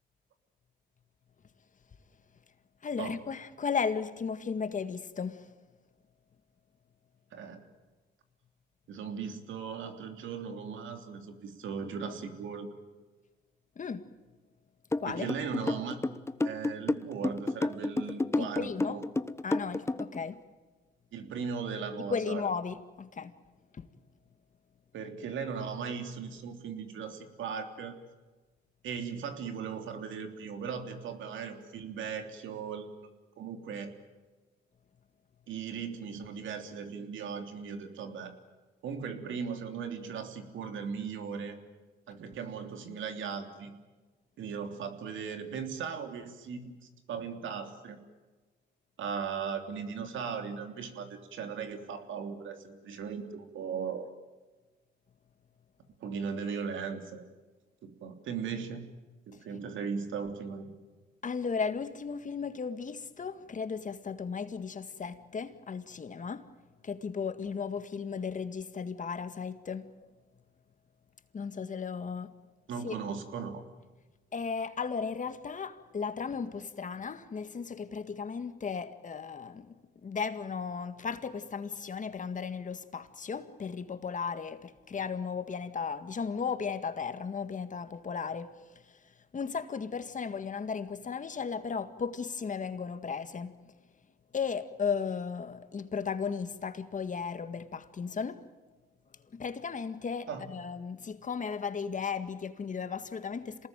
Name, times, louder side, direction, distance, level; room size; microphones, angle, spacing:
voice 1, 2.8-5.5 13.8-14.1 15.0-15.3 18.4-19.0 19.4-20.4 22.1-23.3 23.7-23.9 59.3-59.4 61.2-66.5 66.8-69.9 71.3-72.3 72.8-73.0 74.3-79.7 80.0-88.5 88.8-89.0 89.3-93.5 94.3-98.4 99.3-103.7, left 5 dB, 40° left, 1.9 m, -35 dB
voice 2, 7.3-7.6 8.9-12.7 15.0-16.0 16.4-19.0 21.1-22.4 24.9-27.9 28.8-33.1 33.4-33.9 35.5-38.3 38.8-41.6 42.1-43.7 44.4-46.7 47.1-48.0 49.0-54.1 56.0-57.2 57.8-58.9 59.3-60.7 72.7-73.6 100.3-100.5, right 6 dB, 75° right, 3.3 m, -38 dB
sound 1, 14.9-20.2, left 2 dB, 15° left, 0.9 m, -30 dB
27.5 x 20.0 x 9.1 m
cardioid pair, 90°, 20 cm